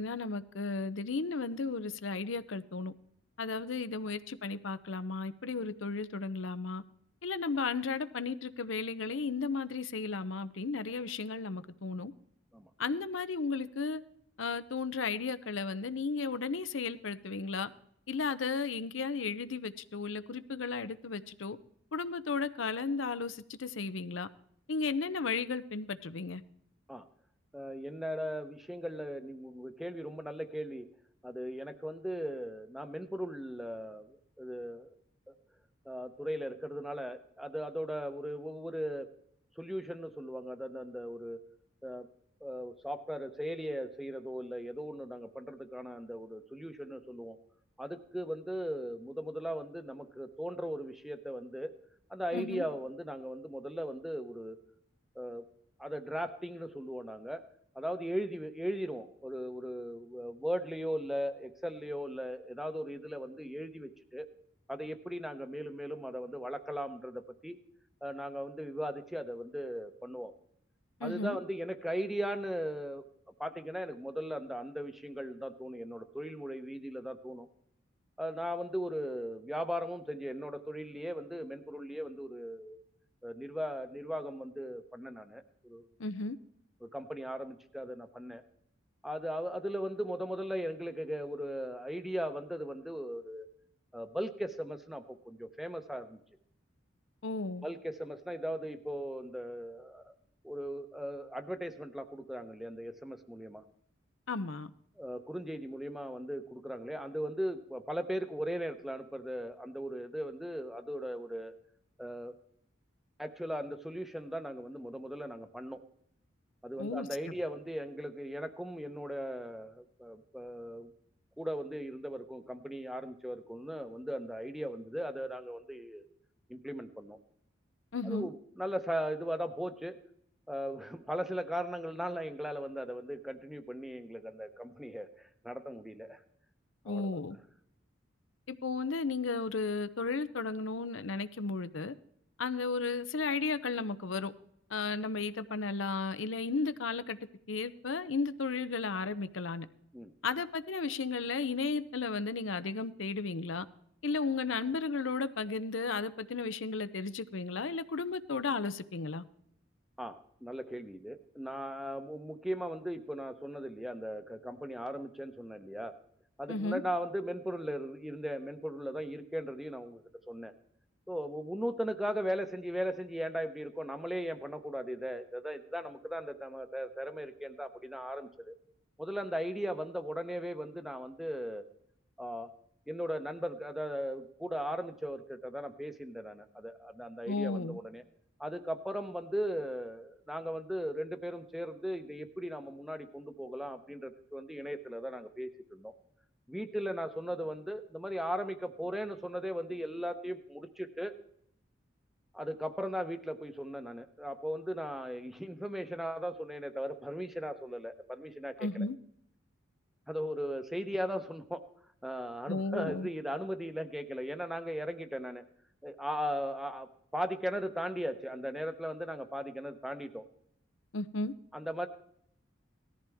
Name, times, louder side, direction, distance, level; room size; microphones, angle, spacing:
voice 1, 0.0-2.9 3.4-6.8 7.2-12.1 12.8-14.0 14.4-17.7 18.1-21.6 21.9-24.3 24.7-26.4 52.3-52.6 71.0-71.4 86.0-86.4 97.2-97.7 104.3-104.7 116.8-117.1 127.9-128.3 136.8-137.4 138.5-141.9 142.4-144.3 144.7-147.2 147.5-149.7 150.2-153.7 154.0-159.2 166.5-166.8 187.3-187.8 208.6-208.9 212.5-213.1 220.9-221.3, left 4 dB, 85° left, 0.7 m, -34 dB
voice 2, 27.5-30.9 31.2-34.9 35.3-35.4 35.8-39.1 39.6-41.4 41.8-42.1 42.4-47.4 47.8-51.7 52.1-54.6 55.2-55.5 55.8-57.4 57.7-64.3 64.7-67.6 68.0-70.3 71.0-73.0 73.4-77.5 78.2-82.8 83.2-85.9 86.8-88.4 89.0-93.5 93.9-96.2 97.6-100.1 100.4-103.6 105.0-111.5 112.0-112.4 113.2-115.8 116.6-120.9 121.4-126.0 126.5-127.2 128.0-130.0 130.5-136.2 136.9-137.2 149.9-150.1 160.0-166.0 166.4-170.5 171.1-178.5 179.0-181.7 182.2-182.5 182.9-188.0 188.4-195.9 196.5-201.2 202.3-208.9 210.1-211.6 212.0-215.5 215.8-220.3 221.5-221.9, equal, ahead, 0.8 m, -38 dB
18.5 x 14.0 x 3.5 m
head